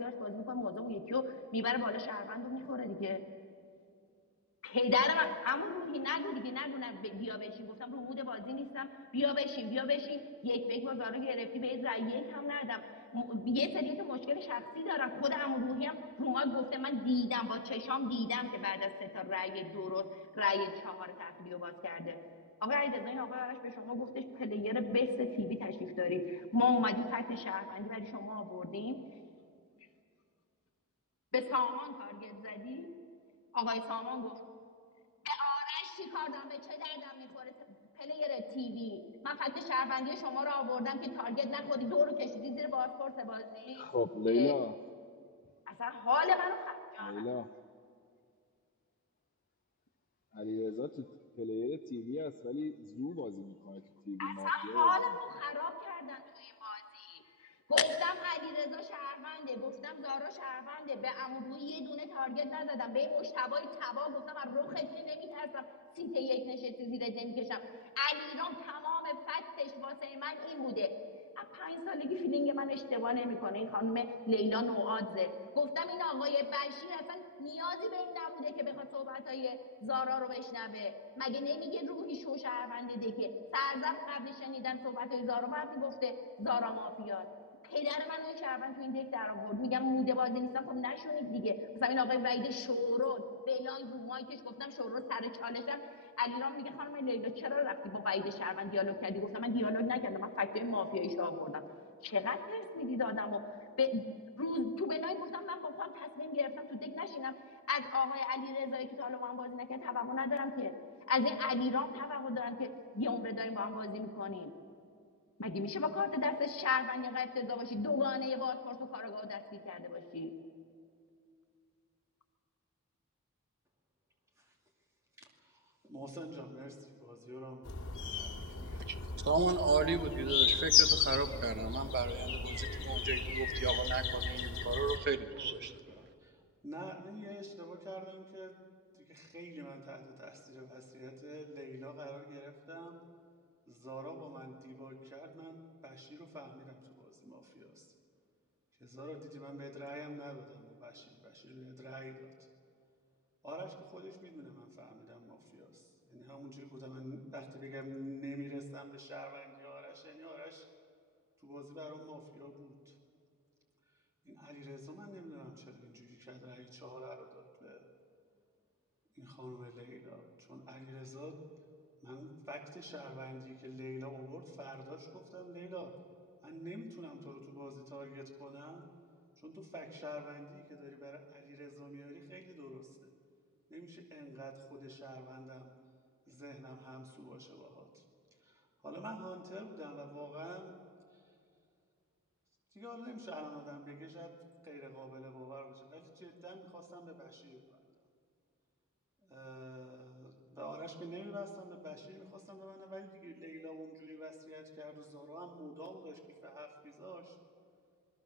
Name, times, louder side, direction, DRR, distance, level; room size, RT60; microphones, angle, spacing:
voice 1, 0.0-3.2 4.6-22.2 22.6-29.0 31.3-32.9 33.5-34.3 35.2-37.5 38.0-43.8 44.3-44.5 45.7-47.3 54.2-56.8 57.7-65.6 66.0-67.7 68.0-70.9 71.4-75.3 75.5-87.3 87.6-95.8 96.2-101.6 102.0-103.4 103.8-104.0 104.4-107.3 107.7-110.7 111.1-114.5 115.4-120.3, left 4 dB, 80° left, 6 dB, 1.4 m, -35 dB
voice 2, 43.8-44.7 47.0-47.5 50.3-51.0 51.4-54.9, left 3 dB, 40° left, 10 dB, 0.5 m, -36 dB
voice 3, 125.4-129.4 135.3-138.5 138.9-143.0 143.7-147.9 148.8-152.3 153.4-160.7 161.4-163.0 164.2-167.9 169.1-171.4 172.0-175.9 176.4-178.9 179.4-183.1 183.7-185.7 186.3-188.0 188.4-190.7 191.1-191.2 192.7-194.3 194.6-197.8 199.2-207.4, equal, 15° right, 1 dB, 2.6 m, -48 dB
sound 1, 127.6-135.0, left 7 dB, 60° left, 2.5 m, -34 dB
voice 4, 129.2-135.7, right 3 dB, 50° right, 9 dB, 1.2 m, -34 dB
28.0 x 21.0 x 6.6 m, 2.3 s
head